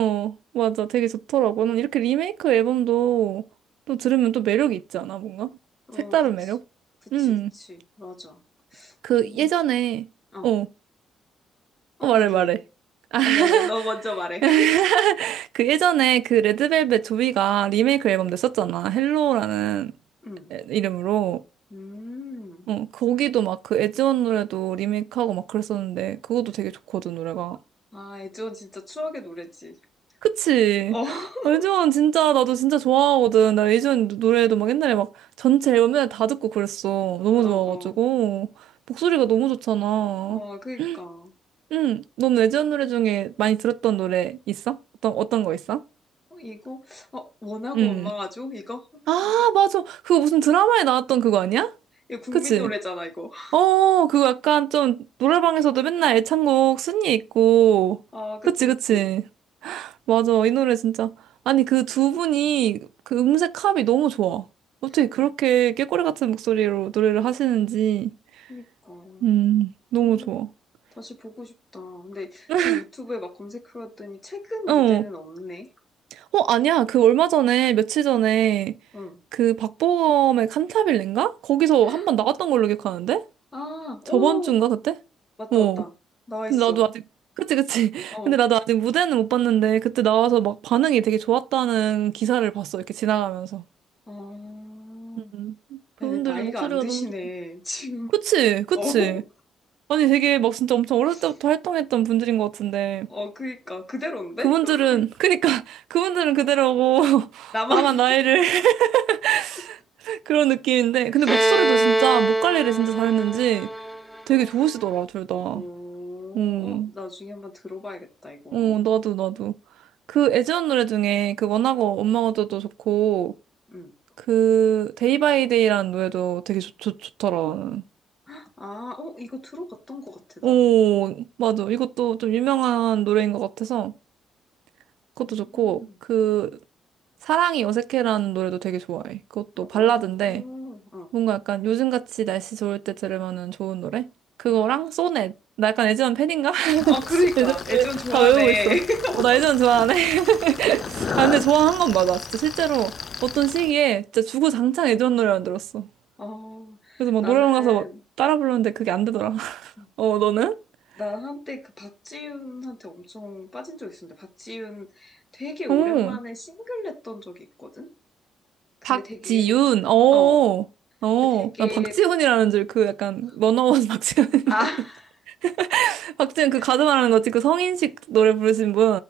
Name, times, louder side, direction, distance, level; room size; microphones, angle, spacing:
voice 1, 0.0-3.4 3.9-5.5 6.0-6.6 7.1-7.5 9.0-10.1 10.4-10.7 12.0-12.6 13.1-13.7 14.4-19.9 20.5-21.4 22.7-27.6 30.2-31.0 31.4-35.1 35.4-38.5 38.9-40.4 40.8-41.0 41.7-44.8 45.0-45.8 47.7-48.1 49.1-51.7 52.3-52.7 53.5-58.0 58.5-59.2 59.6-61.1 61.5-64.4 64.8-68.1 69.2-70.5 72.5-72.8 74.7-75.0 76.1-78.7 79.3-83.2 84.1-84.9 85.5-85.8 86.5-86.9 87.4-93.6 95.2-97.1 98.1-99.2 99.9-103.1 104.4-109.8 110.0-113.7 114.3-115.6 116.3-116.9 118.5-119.5 120.1-123.3 124.2-127.8 130.4-133.9 135.2-136.6 137.2-140.4 141.1-144.1 144.4-145.3 145.6-146.9 147.4-147.9 148.1-148.8 149.2-152.9 153.2-155.9 157.0-157.9 158.2-159.7 160.0-160.6 165.7-166.2 168.8-169.0 169.3-170.6 171.0-174.5 175.4-179.0, right 11 dB, 85° right, 0.4 m, -21 dB
voice 2, 7.2-8.4 8.7-9.5 10.3-10.5 12.0-12.5 13.2-14.8 20.2-20.5 21.7-22.7 27.9-29.8 30.9-31.6 37.3-38.0 40.3-41.3 46.3-48.8 52.1-53.6 58.1-59.0 68.5-69.2 70.0-70.3 71.0-75.7 78.9-79.2 81.9-82.0 83.5-84.6 85.4-85.9 86.3-86.8 88.1-88.4 94.1-95.3 96.0-98.1 98.7-99.2 101.1-101.3 103.1-105.0 107.5-108.0 109.3-109.6 111.1-111.8 115.5-118.9 123.7-123.9 128.3-130.7 135.3-135.9 139.6-141.1 144.5-144.8 146.8-149.4 150.6-150.7 156.2-158.0 159.8-159.9 161.0-167.9 168.9-169.5 170.1-170.4 171.2-172.0 174.5-175.1 176.6-176.8, left 1 dB, 20° left, 1.9 m, -33 dB
Bowed string instrument, 111.3-114.8, right 1 dB, ahead, 0.6 m, -23 dB
sound 1, 146.7-153.7, left 6 dB, 45° left, 0.4 m, -33 dB
5.8 x 3.9 x 5.8 m
cardioid pair, 90°, 0 cm